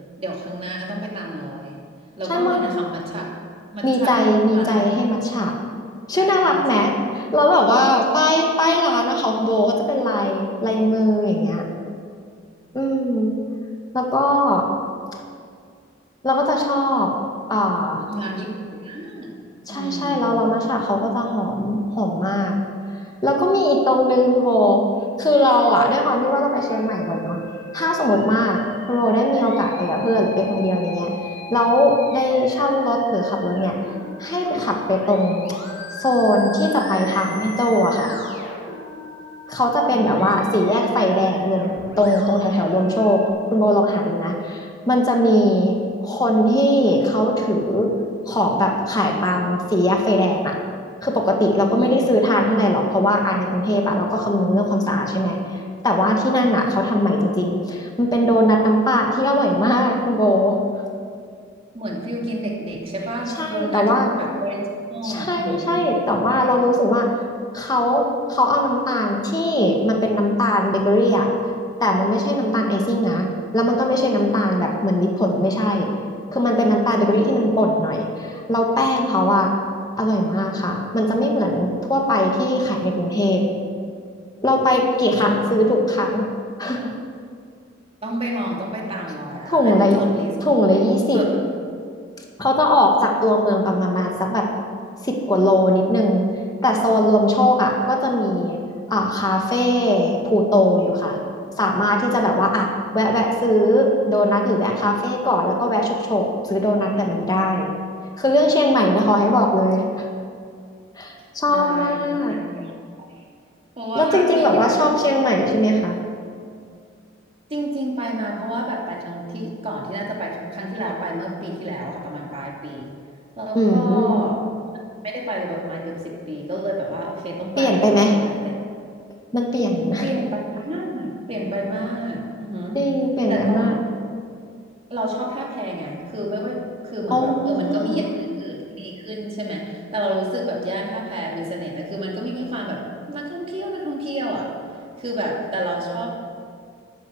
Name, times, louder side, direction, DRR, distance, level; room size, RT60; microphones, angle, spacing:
voice 1, 0.2-1.8 2.2-3.3 3.7-4.2 4.5-4.8 6.2-6.9 18.1-19.3 19.7-20.2 39.9-40.3 51.6-52.0 61.7-65.8 66.3-66.5 77.0-77.3 85.1-85.4 88.0-90.3 91.1-91.4 111.5-112.7 113.1-113.2 113.8-114.9 117.5-122.9 123.4-124.4 125.0-128.5 130.0-132.8 133.3-133.8 134.9-142.8 143.1-144.5 145.0-146.2, right 1 dB, 30° right, -1 dB, 2.7 m, -29 dB
voice 2, 3.8-5.5 6.1-11.6 12.7-13.3 13.9-14.7 16.2-17.1 17.5-18.1 19.7-22.6 23.2-24.8 25.2-27.4 27.7-28.6 28.9-31.1 31.5-33.8 34.2-35.5 36.0-38.1 39.5-43.2 43.5-45.7 46.0-47.9 48.3-50.5 51.0-55.4 55.8-60.6 63.4-64.1 65.0-67.1 67.5-71.3 71.8-73.3 73.5-75.9 76.3-79.5 80.0-83.4 84.4-86.3 86.6-86.9 89.5-90.0 90.5-91.2 92.4-94.5 95.0-96.3 96.6-98.6 98.9-101.2 101.6-102.7 102.9-107.7 108.2-110.1 111.0-112.3 114.0-116.0 123.5-124.2 127.6-128.1 129.3-130.1 132.7-133.7 137.1-138.2, left 1 dB, 20° left, 1 dB, 1.9 m, -19 dB
Musical instrument, 25.3-43.3, left 2 dB, 80° left, 2.8 m, -36 dB
12.5 x 10.0 x 8.1 m, 2.2 s
head